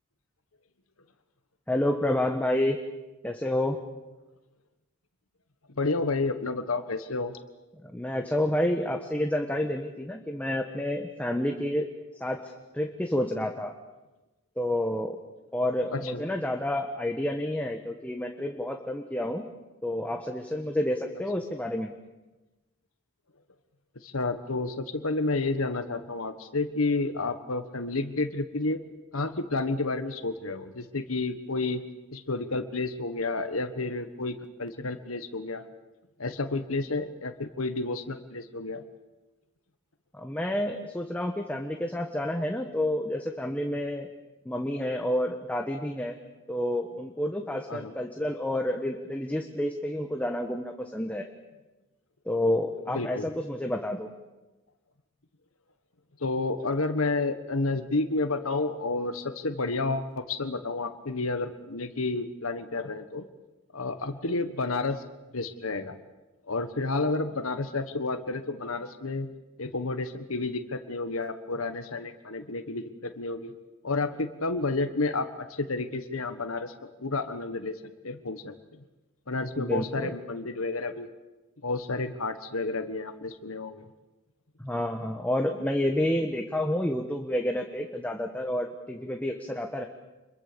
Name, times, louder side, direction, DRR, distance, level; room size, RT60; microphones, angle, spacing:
voice 1, 1.7-2.8 3.2-3.8 7.8-11.9 12.2-13.7 14.6-15.2 15.5-19.5 19.8-21.9 40.1-44.1 44.4-46.2 46.5-51.3 52.3-54.1 79.6-80.1 84.6-89.9, left 1 dB, 5° left, 3 dB, 1.3 m, -29 dB
voice 2, 5.8-7.3 15.9-16.2 24.0-28.8 29.1-31.8 32.1-35.6 36.2-38.8 47.7-47.9 52.9-53.3 56.2-63.2 63.7-65.0 65.3-65.9 66.5-69.3 69.6-73.5 73.8-76.7 77.0-77.7 78.0-78.5 79.3-81.1 81.6-83.8, left 3 dB, 90° left, 8 dB, 1.5 m, -30 dB
27.0 x 22.0 x 6.9 m, 1.1 s
head